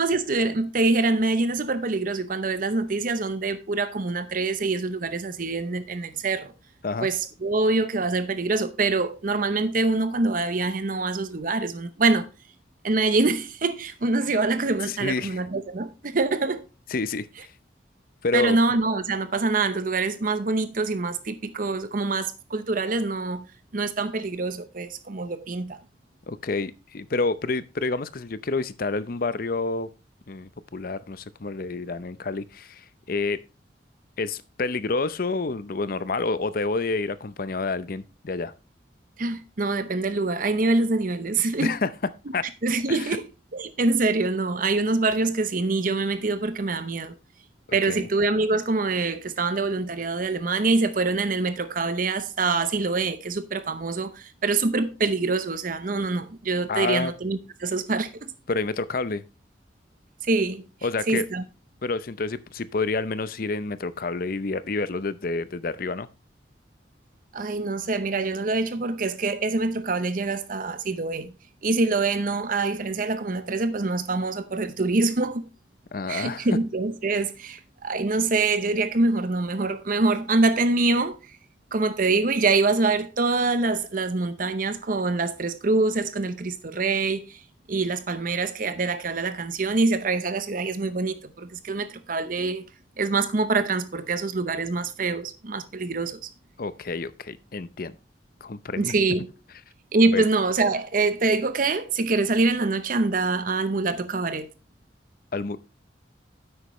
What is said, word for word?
si estuviera- te dijeran Medellín es súper peligroso y cuando ves las noticias son de pura Comuna trece y esos lugares así en, en el cerro, Ajá. pues obvio que va a ser peligroso, pero normalmente uno cuando va de viaje no va a esos lugares. Uno- bueno, en Medellín uno sí va a la Comuna, a la Sí, Comuna trece, ¿no? sí, sí. Pero Pero no, no, o sea, no pasa nada. En los lugares más bonitos y más típicos, como más culturales, no, no es tan peligroso, pues, como lo pintan. ok, y- pero, pero, pero digamos que si yo quiero visitar algún barrio mm, popular, no sé cómo le dirán en Cali, eh, ¿es peligroso o normal o, o debo de ir acompañado de alguien de allá? No, depende del lugar. Hay niveles de niveles. Sí, en serio, no. Hay unos barrios que sí, ni yo me he metido porque me da miedo. Ok, Pero sí tuve amigos como de que estaban de voluntariado de Alemania y se fueron en el Metrocable hasta Siloé, que es súper famoso, pero es súper peligroso. O sea, no, no, no. Yo te diría, no ah, te metas a esos barrios. pero hay Metrocable. Sí, O sea sí que, está. pero sí, entonces sí, sí podría al menos ir en Metrocable y, ver- y verlos desde, desde arriba, ¿no? Ay, no sé, mira, yo no lo he hecho porque es que ese Metrocable llega hasta Siloé. Y Siloé no, a diferencia de la Comuna trece, pues no es famoso por el turismo. Ah, Entonces, ay, no sé, yo diría que mejor no, mejor, mejor ándate en mío, como te digo, y ya ibas a ver todas las, las montañas con las tres cruces, con el Cristo Rey y las palmeras que, de la que habla la canción y se atraviesa la ciudad y es muy bonito, porque es que el Metrocable es más como para transporte a esos lugares más feos, más peligrosos. ok, ok, entiendo, comprendo. Sí, y pues Pues no, o sea, eh, te digo que si quieres salir en la noche, anda al Mulato Cabaret. al mu-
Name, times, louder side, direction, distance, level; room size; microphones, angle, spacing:
voice 1, 0.0-6.5 7.0-12.3 12.8-16.6 18.3-23.5 23.7-25.8 39.2-41.8 42.6-43.2 43.5-47.2 47.7-58.3 60.2-60.6 61.1-61.4 67.3-71.3 71.6-75.5 76.1-81.3 81.7-87.4 87.7-92.6 93.0-96.3 98.8-99.3 99.9-104.5, right 3 dB, 50° right, 0.7 m, -25 dB
voice 2, 14.8-15.4 16.9-17.5 18.2-18.6 26.3-29.9 30.3-33.4 34.2-38.5 41.6-41.9 42.3-42.4 42.9-43.2 47.9-48.1 56.7-57.1 58.5-59.2 60.8-61.3 61.8-66.1 75.9-76.5 96.6-97.9 98.4-98.9 100.1-100.2 105.3-105.6, left 3 dB, 55° left, 0.6 m, -28 dB
10.0 x 8.1 x 3.1 m
head